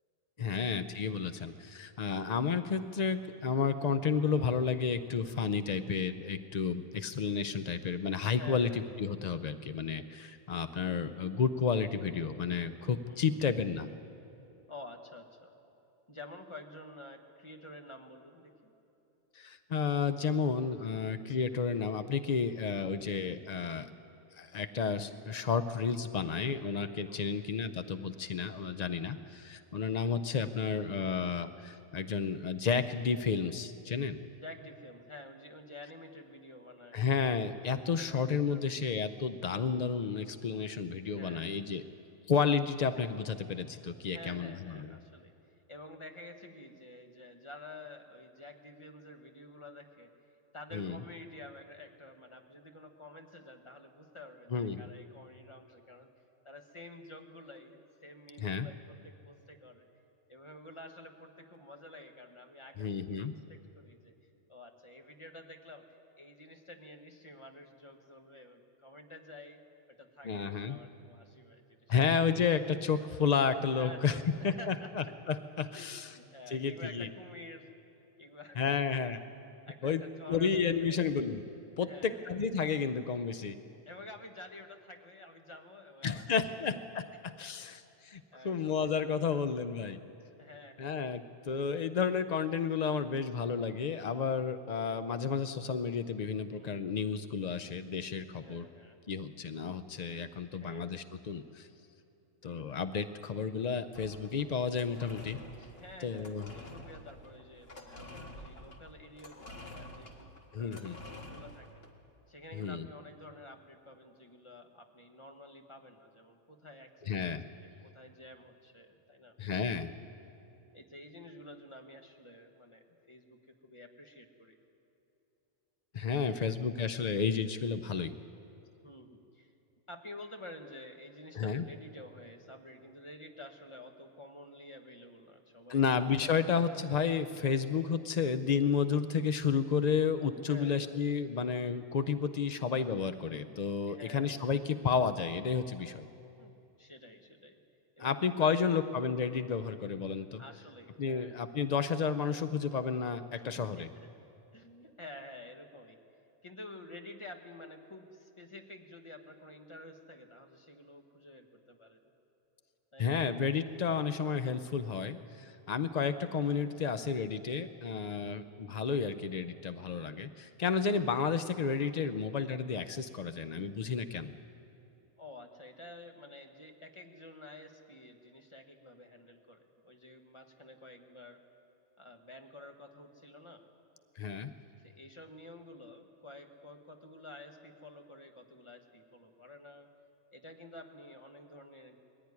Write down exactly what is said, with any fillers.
হ্যাঁ, ঠিকই বলেছেন। আ আমার ক্ষেত্রে আমার কনটেন্ট গুলো ভালো লাগে একটু ফানি টাইপের, একটু এক্সপ্লেনেশন টাইপের মানে হাই কোয়ালিটি ভিডিও হতে হবে আরকি। মানে আ আপনার আ গুড কোয়ালিটি ভিডিও মানে খুব চিপ টাইপের না। ও আচ্ছা, আচ্ছা। যেমন কয়েকজন আ ক্রিয়েটর এর নাম বলুন দেখি। আ যেমন আ ক্রিয়েটর এর নাম আপনি কি আ ওই যে আ একটা শ শর্ট রিলস বানায়, উনাকে চেনেন কিনা তা তো বলছি না, ও জানি না। উনার নাম হচ্ছে আপনার আ একজন আ জ্যাক ডি ফিল্মস, চেনেন? জ্যাক ডি ফিল্মস হ্যাঁ, ওই যে ওই যে অ্যানিমেটেড ভিডিও বানায়। হ্যাঁ, এত শর্টের মধ্যে সে এত দারুণ, দারুণ এক্সপ্লেনেশন ভিডিও হ্যাঁ। বানায়। এই যে কোয়ালিটিটা আপনাকে বোঝাতে পেরেছি তো কি হ্যাঁ, কেমন হ্যাঁ, হ্যাঁ, ধরনের। আসলেই। এবং দেখা গেছে কি যে, যে যারা ওই জ্যাক ডি ফিল্মস এর ভিডিও গুলা দেখে, তাদের হুম, কমিউনিটি আম একটা একটা মানে আপনি যদি কোন কমেন্টস এ যান তাহলে বুঝতে পারবেন যে হুম, কারা এই কমিউনিটির অংশ। কারণ তারা সেইম জোক গুলাই, সেইম মিমস হ্যাঁ, গুলাই প্রত্যেক পোস্টে করে। এবং ওগুলো আসলে পড়তে খুব মজা লাগে। কারণ আমি আগের হুম, থেকেই হুম। এক্সপেক্ট করি যে, ও আচ্ছা এই ভিডিওটা দেখলাম, এই জিনিসটা নিয়ে নিশ্চয়ই মানুষ জোকস বলবে এবং কমেন্টে যাই ওটা আ থাকে। এবং হ্যাঁ। আমার খুব হাসি পায় জিনিসটা হ্যাঁ, ওই দেখে। যে একটা চোখ ফোলা একটা লোক। হ্যাঁ, হ্যাঁ। হ্যাঁ, ঠিকই, কিংবা একটা ঠিকই। কুমির কিংবা হ্যাঁ, হ্যাঁ। একটা ওই ওরই চড়াই উঠে অ্যানিমেশন গুলো। হ্যাঁ, হ্যাঁ। প্রত্যেকটাতেই থাকে কিন্তু কম বেশি। এবং আমি জানি ওটা থাকবে। আমি যাবো এবং আমি দেখব। খুব আমি মজার কথা বললেন ভাই। হ্যাঁ, হ্যাঁ। হ্যাঁ, তো এই ধরনের কনটেন্ট গুলো আমার বেশ ভালো লাগে। আবার আ মাঝে, মাঝে সোশ্যাল মিডিয়াতে বিভিন্ন প্রকার নিউজ গুলো আসে। দেশের খবর, হ্যাঁ, হ্যাঁ। কি হচ্ছে না হচ্ছে। এখন তো হ্যাঁ, বাংলাদেশ নতুন। তো আপডেট খবরগুলা ফেসবুকেই পাওয়া যায় মোটামুটি। হ্যাঁ, তো হ্যাঁ। ফেসবুকে তারপরে ওই যে মানে আপনার এই লোকাল এরিয়া আ যে আ হুম, হুম, গ্রুপ গুলা থাকে, সেখানে কিন্তু হুম। আপনি অনেক ধরনের আপডেট পাবেন যেগুলা আপনি নরমালি পাবেন না। যেমন কোথায় অ্যাক্সিডেন্ট হ্যাঁ, হচ্ছে, কোথায় জ্যাম হচ্ছে, তাই না? হ্যাঁ। এই যে এই জিনিসগুলোর জন্য আমি আসলে মানে Facebook কে খুবই অ্যাপ্রিশিয়েট করি। হ্যাঁ, Facebook এ আসলে এই জিনিসগুলো ভালোই। হুম, হুম। আপনি বলতে পারেন যে এই জিনিসটা হ্যাঁ। Reddit এও হয় সাবরেড কিন্তু Reddit টা আসলে অত কমনলি এভেইলেবল না। সবাই না, ইউজ করে না। বিষয়টা হচ্ছে ভাই Facebook হচ্ছে দিনমজুর থেকে শুরু করে হ্যাঁ, হ্যাঁ। উচ্চবিলাসী মানে কোটিপতি সবাই ব্যবহার করে। তো হ্যাঁ, এখানে হ্যাঁ। সবাইকে পাওয়া যায়। এটাই হচ্ছে বিষয়। হুম, সেটাই, সেটাই। এবং আপনি কয়জন লোক পাবেন Reddit ব্যবহার করে বলেন তো? আসলেই আপনি হ্যাঁ। আপনি দশ হাজার মানুষও খুঁজে পাবেন না একটা শহরে। হ্যাঁ, হ্যাঁ, এরকমই। কিন্তু Reddit এ আপনি মানে খুব স্পেসিফিক যদি আপনার কোন ইন্টারেস্ট থাকে তাহলে সেগুলোও খুঁজে বের করতে পারেন। তাই না? হ্যাঁ, Reddit টা অনেক সময় হেল্পফুল হয়। আমি কয়েকটা কমিউনিটিতে আছি Reddit এ। আ ভালোই আরকি Reddit টা ভালো লাগে। কেন জানি বাংলাদেশ থেকে Reddit এর মোবাইল ডাটা দিয়ে অ্যাক্সেস করা যায় না। আমি বুঝি না কেন? ও আচ্ছা এটা মানে যে একেকজন আইএসপি জিনিসটা একেকভাবে হ্যান্ডেল করে। ওই যে মাঝখানে কয়েকবার আ ব্যান করার কথা হচ্ছিল না? হ্যাঁ, যে এইসব নিয়মগুলো কয়েক ক কতগুলো আইএসপি ফলো করে, কতগুলো আইএসপি ফলো করে না। এটা কিন্তু আপনি অনেক ধরনের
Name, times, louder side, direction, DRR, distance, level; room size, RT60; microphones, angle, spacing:
voice 1, 0.4-8.7 9.0-13.9 19.3-23.9 24.4-34.2 36.9-41.8 42.3-45.0 50.7-51.0 54.5-54.8 58.4-58.7 62.8-63.3 70.2-70.8 71.9-74.2 74.4-76.1 76.5-77.1 78.6-79.2 79.8-80.0 80.3-81.4 81.8-83.6 86.0-90.0 90.8-98.7 99.1-101.7 102.4-105.4 106.0-106.5 110.5-111.0 112.5-112.9 117.1-117.4 119.4-119.9 125.9-128.1 131.3-131.6 135.7-146.1 148.0-150.4 151.0-153.9 163.0-174.4 184.2-184.5, left 6 dB, 75° left, 11 dB, 0.3 m, -32 dB
voice 2, 8.3-8.8 13.1-13.4 14.7-15.5 16.1-18.7 27.1-27.4 34.4-37.0 37.7-38.8 41.0-41.7 44.1-45.3 45.7-50.1 50.5-56.1 56.4-59.9 60.3-64.1 64.5-65.9 66.2-69.6 69.9-71.9 73.8-74.9 75.7-77.7 78.2-78.7 79.6-80.5 80.8-81.1 81.8-82.3 83.8-86.8 87.9-89.2 90.4-91.0 96.6-96.9 98.3-99.0 100.5-100.9 105.8-110.3 110.6-111.8 112.3-119.3 120.7-124.6 126.2-126.5 128.8-129.5 129.9-136.0 136.2-136.7 140.5-140.9 143.9-144.5 146.4-147.6 148.0-148.9 150.4-151.3 153.3-154.1 154.5-156.0 156.4-162.0 162.9-163.2 170.8-171.1 175.2-181.4 182.0-183.7 184.8-189.9 190.3-192.0, left 1 dB, 20° left, 5 dB, 1.3 m, -50 dB
sound 1, 103.9-111.9, left 1 dB, 45° left, 1.8 m, -49 dB
20.5 x 15.0 x 9.6 m, 2.8 s
omnidirectional pair, 1.5 m